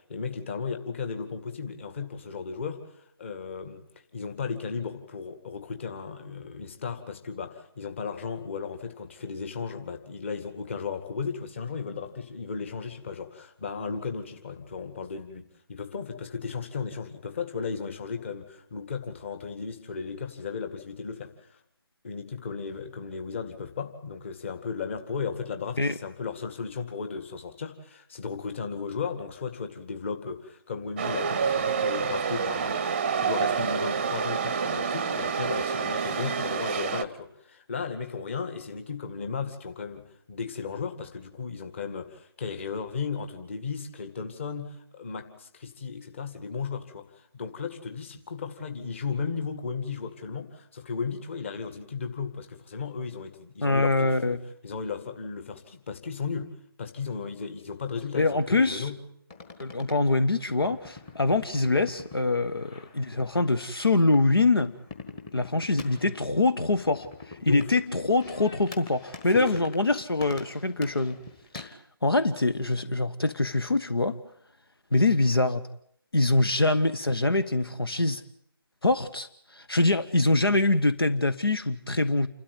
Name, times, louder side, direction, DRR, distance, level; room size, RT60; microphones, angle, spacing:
voice 1, 0.0-2.8 3.2-3.8 4.1-21.6 22.0-40.0 40.3-56.5 56.8-59.0 67.5-67.7 69.3-69.7, left 5 dB, 30° left, 7 dB, 2.1 m, -35 dB
Chatter / Subway metro underground, 31.0-37.0, right 6 dB, 25° right, 0.8 m, -28 dB
voice 2, 53.6-54.4 58.1-58.9 59.6-64.7 65.3-71.2 71.5-74.2 74.9-75.6 76.1-78.2 78.8-82.3, left 2 dB, 70° left, 11 dB, 1.1 m, -24 dB
sound 1, 59.3-71.7, left 4 dB, 15° left, 1.4 m, -46 dB
28.5 x 12.5 x 9.3 m, 0.71 s
figure-of-eight pair, 155°, 13 cm